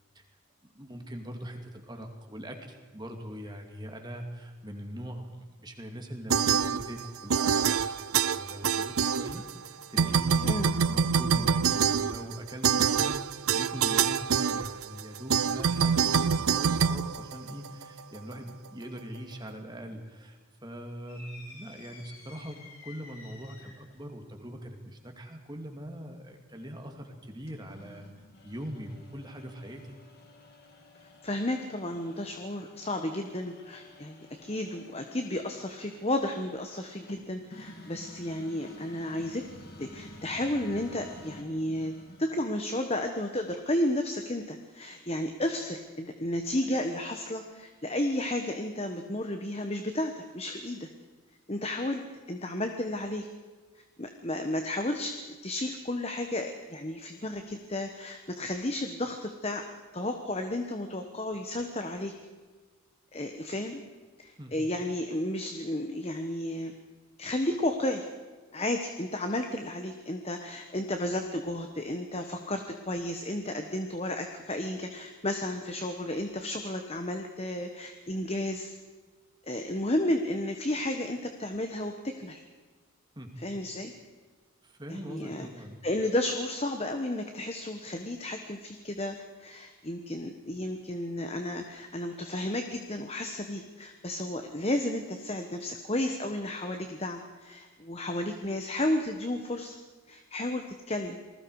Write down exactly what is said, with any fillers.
ممكن برضه حتّة الأرق والأكل برضه، يعني أنا من النوع مش من الناس اللي لمّا بتحس بإن الأكل يعني لو اتضايقت شوية تلاقيني آكل على طول من أكل، لو أكلت شوية ممكن يعني يا دوب ألحق نفسي خالص، خالص عشان إيه، يعني الواحد يقدر يعيش على الأقل. ف لأ، يعني بصراحة كل ما الموضوع كان أكبر والتجربة كانت مش ناجحة، كل ما كان ليها أثر كبير على يومي وكل حاجة في حياتي. فاهماك طبعًا، وده شعور صعب جدًا، يعني أكيد وأكيد بيأثّر فيك، واضح إنه بيأثّر فيك جدًا، بس يعني أنا عايزاك ت تحاول إن أنت يعني تطلع من الشعور ده قد ما تقدر، قيّم نَفْسك أنت، يعني افصل الن النتيجة اللي حاصلة لأي حاجة أنت بتمُر بيها مش بتاعتك، مش في إيدك، أنت حاولت، أنت عملت اللي عليك. ما ما ما تحاولش تشيل كل حاجة يعني في دماغك أنت، ما تخلّيش الضغط بتاع التوقُّع اللي أنت متوقّعه يسيطر عليك، آآ فاهم؟ آآ اهم. يعني مش يعني خلّيك واقعي، عادي أنت عملت اللي عليك، أنت أنت بذلت جهد، أنت فكّرت كويس، أنت قدّمت ورقك في أيًا كان، مثلًا في شغل، أنت في شغلك عملت آه، إنجاز، آآ المهم إن إن في حاجة أنت بتعملها وبتكمل، اهم. فاهم إزاي؟ فاهم يعني قصدك طبعًا. لإن ده شعور صعب أوي إنّك تحسّه وتخلّيه يتحكّم فيك كده، يمكن يمكن أنا أنا متفهّماك جدًا وحاسّة بيك، بس هو لازم أنت تساعد نَفْسك، كويس أوي إن حواليك دعم وحواليك ناس، حاول تدّيهم فرصة، حاول تتكلّم.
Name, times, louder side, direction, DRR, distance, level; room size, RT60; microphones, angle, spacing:
voice 1, 0.7-10.5 10.9-28.1 28.4-29.9 64.4-64.6 83.2-83.3 84.6-85.8, equal, 20° right, 4 dB, 2.4 m, -42 dB
sound 1, 6.3-7.0 7.3-9.7 10.0-17.8, right 7 dB, 80° right, 0.6 m, -26 dB
Whistling Firework, 21.1-24.0, left 3 dB, 90° left, 6.8 m, -50 dB
sound 2, 27.5-42.5, left 1 dB, 45° left, 3.2 m, -51 dB
voice 2, 31.2-39.4 39.8-41.9 42.2-50.9 51.5-53.3 53.7-59.6 59.9-62.1 63.1-63.8 64.2-66.7 67.2-68.1 68.5-78.7 79.4-82.4 83.4-83.9 84.9-85.5 85.8-99.8 100.1-101.2, left 1 dB, 30° left, 5 dB, 1.2 m, -33 dB
28.0 x 20.0 x 4.9 m, 1.4 s
head